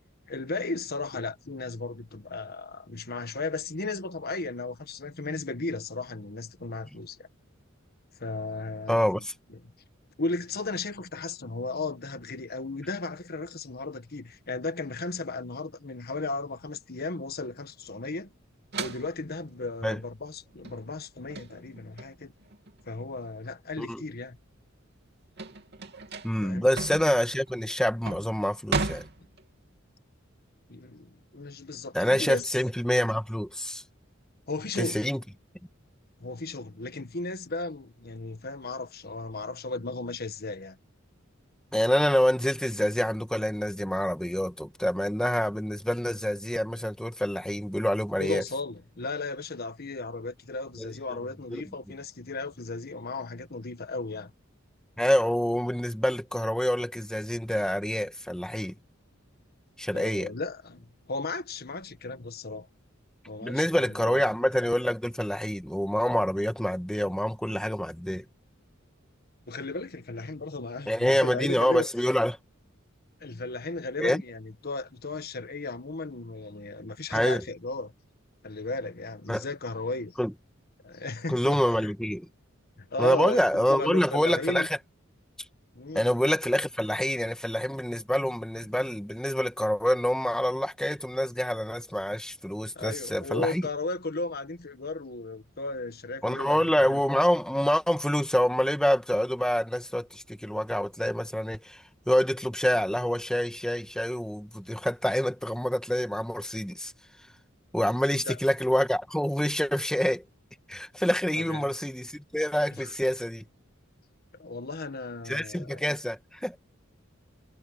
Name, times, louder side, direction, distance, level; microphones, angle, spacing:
voice 1, 0.3-7.3 8.2-9.2 9.5-9.6 10.2-18.3 18.8-22.3 22.8-24.4 26.4-26.7 30.7-32.5 34.5-35.1 36.2-40.8 48.2-54.3 59.9-62.7 63.3-64.3 69.5-71.9 73.2-77.9 78.4-80.1 80.8-81.9 82.8-84.7 85.7-86.1 92.7-97.0 108.1-108.4 111.4-111.7 112.7-112.9 114.4-115.8, left 3 dB, 50° left, 1.4 m, -35 dB
voice 2, 8.9-9.3 19.8-20.0 23.8-24.0 26.2-29.0 31.9-33.8 34.8-35.2 41.7-48.4 50.8-50.9 51.5-51.6 55.0-58.7 59.8-60.3 63.4-68.2 70.9-72.4 74.0-74.2 77.1-77.4 79.3-79.4 80.2-80.3 81.3-82.2 83.0-84.8 85.9-93.6 96.2-106.9 107.7-110.2 110.7-113.4 115.3-116.5, equal, 5° left, 1.5 m, -26 dB
sound 1, 18.7-23.7 24.2-29.8, right 3 dB, 55° right, 3.0 m, -36 dB
head